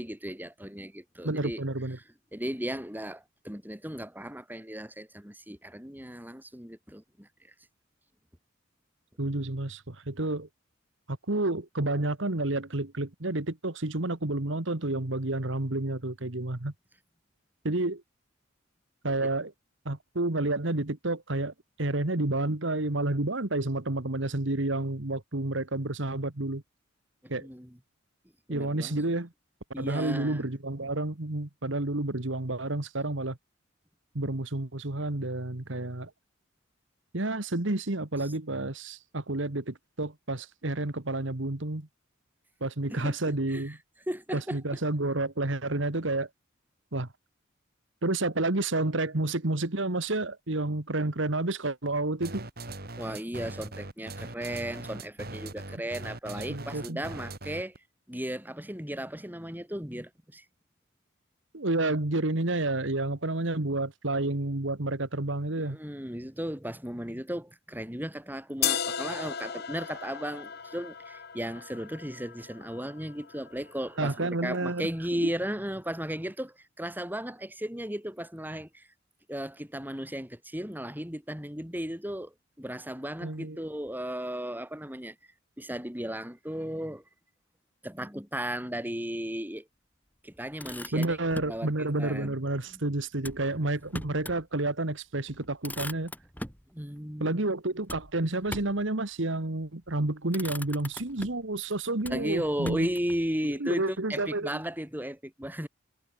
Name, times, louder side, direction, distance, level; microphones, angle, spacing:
voice 1, 0.0-1.6 2.3-7.3 19.2-19.3 27.4-27.8 28.5-29.0 29.7-30.5 38.2-38.3 42.9-43.2 43.5-43.8 44.1-44.6 53.0-57.7 58.1-60.5 65.6-78.9 79.3-85.2 85.6-87.0 87.8-89.7 90.2-91.2 91.5-92.4 92.7-92.8 96.7-97.4 102.1-105.7, equal, 10° right, 6.8 m, -35 dB
voice 2, 1.2-2.0 9.2-10.5 11.1-16.7 17.6-18.0 19.0-19.5 19.9-26.6 27.3-27.5 28.5-29.3 29.8-33.4 34.2-36.1 37.1-41.9 42.6-43.8 44.3-46.3 46.9-47.1 48.0-52.5 56.5-57.0 61.5-65.8 74.0-74.8 75.2-75.3 83.2-83.6 90.9-96.1 97.2-102.9 103.6-104.5, right 2 dB, 65° right, 1.7 m, -30 dB
sound 1, 52.2-57.8, right 2 dB, 50° right, 4.2 m, -40 dB
sound 2, 68.6-74.6, left 8 dB, 50° left, 1.8 m, -36 dB
Motor vehicle (road), 90.3-91.6 93.2-94.4 94.8-94.9 95.3-96.7 97.9-98.9 99.7-100.0 100.3-101.5 102.0-103.2, left 1 dB, 10° left, 2.8 m, -41 dB
head